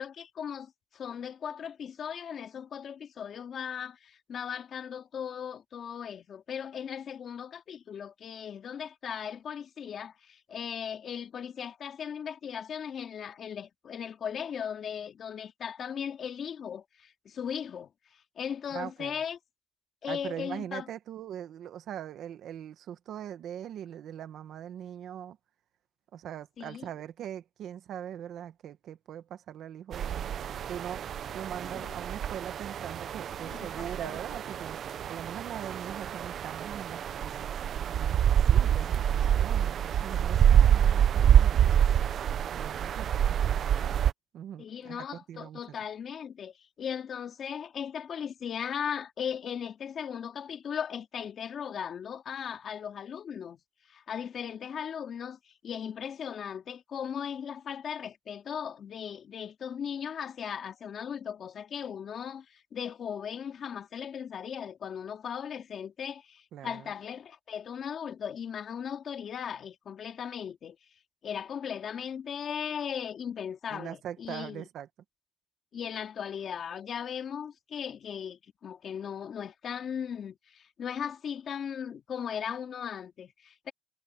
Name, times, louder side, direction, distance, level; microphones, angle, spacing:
voice 1, 0.0-17.9 18.4-19.4 20.0-20.9 26.6-26.9 31.7-31.9 33.4-34.2 44.6-53.6 53.9-70.8 71.2-74.6 75.7-83.7, left 8 dB, 60° left, 3.0 m, -37 dB
voice 2, 18.7-19.2 20.1-25.4 26.1-30.3 30.7-31.0 31.3-34.8 35.1-37.5 38.0-42.0 42.6-43.7 44.3-45.6 66.5-66.9 73.7-74.9, right 10 dB, 80° right, 1.4 m, -41 dB
sound 1, 29.9-44.1, right 9 dB, 65° right, 0.9 m, -26 dB
cardioid pair, 110°, 0 cm